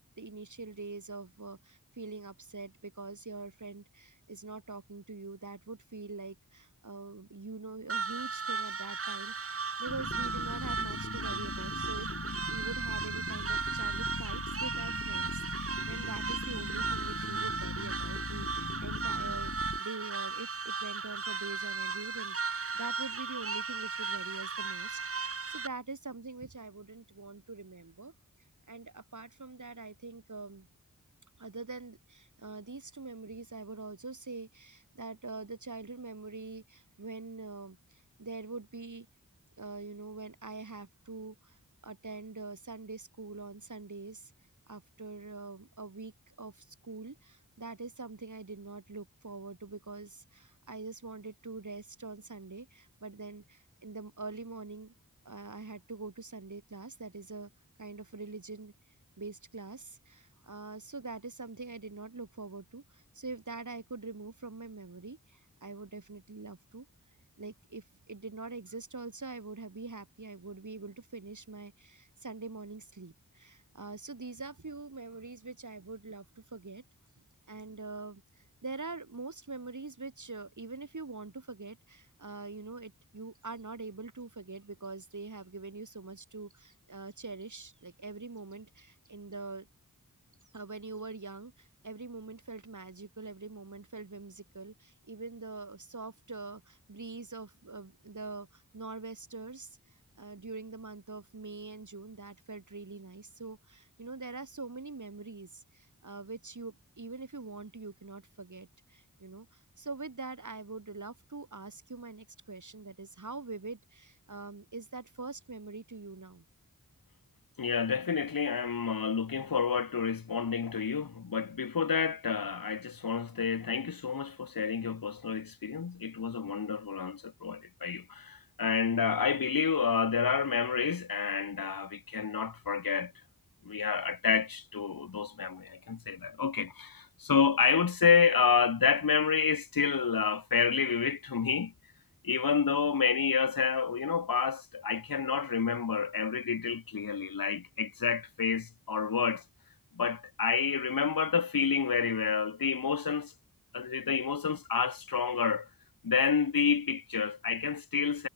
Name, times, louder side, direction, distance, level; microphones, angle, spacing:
voice 1, 0.0-28.1 28.7-30.7 31.4-39.1 39.6-44.3 44.7-54.9 55.3-57.5 57.8-58.7 59.2-66.9 67.4-76.8 77.5-89.7 90.5-116.4, right 3 dB, 60° right, 3.9 m, -44 dB
sound 1, 7.9-25.7, right 5 dB, 40° right, 0.9 m, -36 dB
sound 2, 9.9-19.8, left 4 dB, 45° left, 1.6 m, -40 dB
voice 2, 117.6-133.1 133.6-141.7 142.2-149.4 150.0-153.3 153.7-155.7 156.0-158.3, left 6 dB, 80° left, 1.2 m, -29 dB
wide cardioid pair, 50°, 34 cm